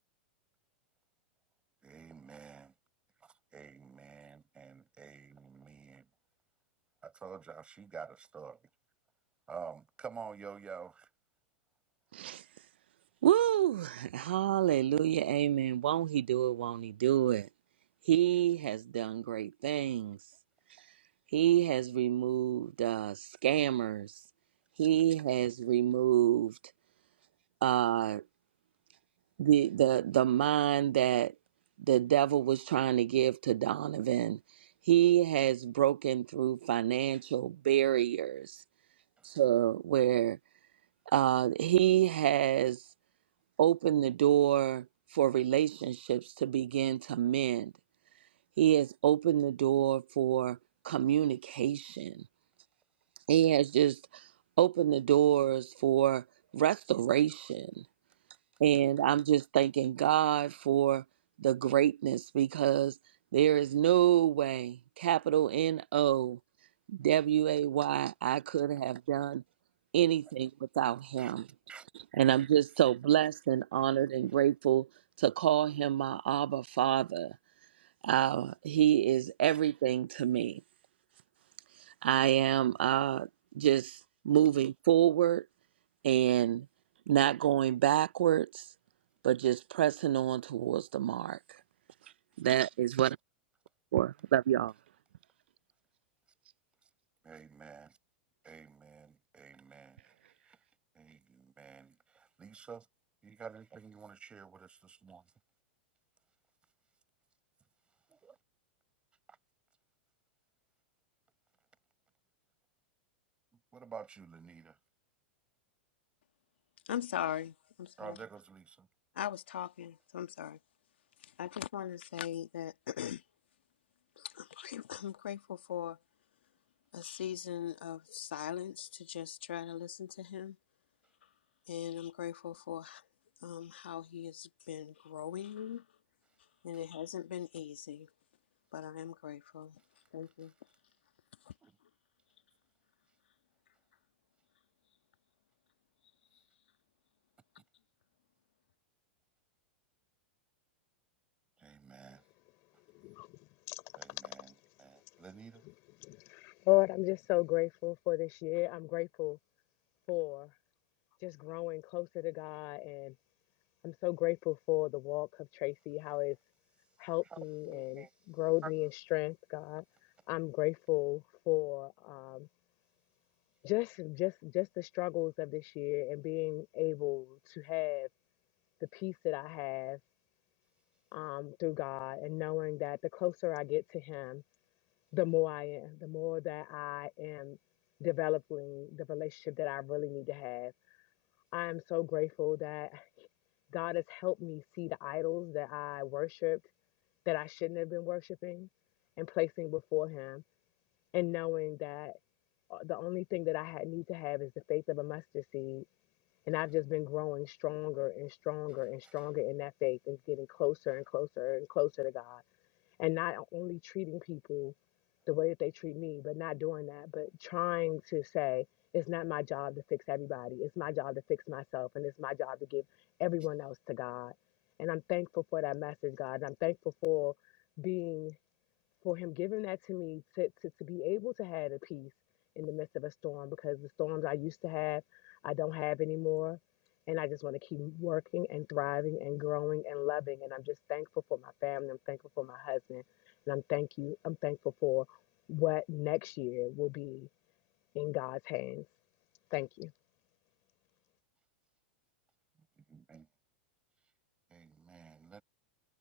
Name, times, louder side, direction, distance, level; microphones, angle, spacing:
voice 1, 1.8-2.7 3.2-6.1 7.0-8.6 9.5-11.1 39.2-39.3 71.2-71.3 71.7-71.9 79.5-79.6 93.0-93.1 97.2-98.0 98.4-100.6 101.0-102.9 103.2-105.2 108.1-108.4 113.7-114.8 118.0-118.9 141.6-141.7 151.6-152.2 154.0-154.5 154.8-155.6 167.3-167.4 167.7-168.1 168.6-168.7 209.0-209.3 252.8-253.3 254.5-255.4, right 6 dB, 20° right, 5.1 m, -50 dB
voice 2, 12.1-12.4 13.2-17.5 18.1-20.2 21.3-24.2 24.8-26.5 27.6-28.2 29.4-31.3 31.9-34.4 34.9-38.6 39.2-40.4 41.1-42.8 43.6-44.8 45.1-47.7 48.6-50.6 50.8-52.2 53.3-54.3 54.6-56.2 56.5-57.8 58.6-61.0 61.4-62.9 63.3-66.4 66.9-69.4 69.9-71.5 72.1-74.9 75.2-77.3 78.0-80.6 81.9-83.3 83.5-84.0 84.2-85.4 86.0-86.7 87.1-88.7 89.2-91.4 92.4-93.2 93.9-94.7, right 12 dB, 75° right, 0.4 m, -27 dB
voice 3, 116.9-118.2 119.2-120.6 121.2-123.2 124.2-126.0 126.9-130.6 131.7-133.0 133.4-135.8 136.6-138.1 138.7-139.8 140.1-140.5 141.5-141.6, left 10 dB, 80° left, 1.7 m, -40 dB
voice 4, 152.9-153.4 153.7-153.8 154.1-154.2 156.0-159.4 160.1-160.5 161.2-163.1 163.8-166.4 167.0-169.8 170.3-172.5 173.6-178.1 178.8-180.0 181.1-184.4 185.1-187.6 188.0-190.7 191.5-193.3 193.7-196.6 197.3-198.7 199.2-200.4 201.1-202.2 202.7-205.8 206.5-212.4 213.0-214.7 215.3-218.7 218.9-222.8 223.2-224.3 224.8-227.3 227.8-228.4 229.0-230.5 230.8-232.1 232.6-236.6 237.1-243.0 243.5-245.2 245.5-247.3 247.9-248.9 249.5-249.9, left 26 dB, 50° left, 4.1 m, -35 dB
hypercardioid pair, 115°, 6 cm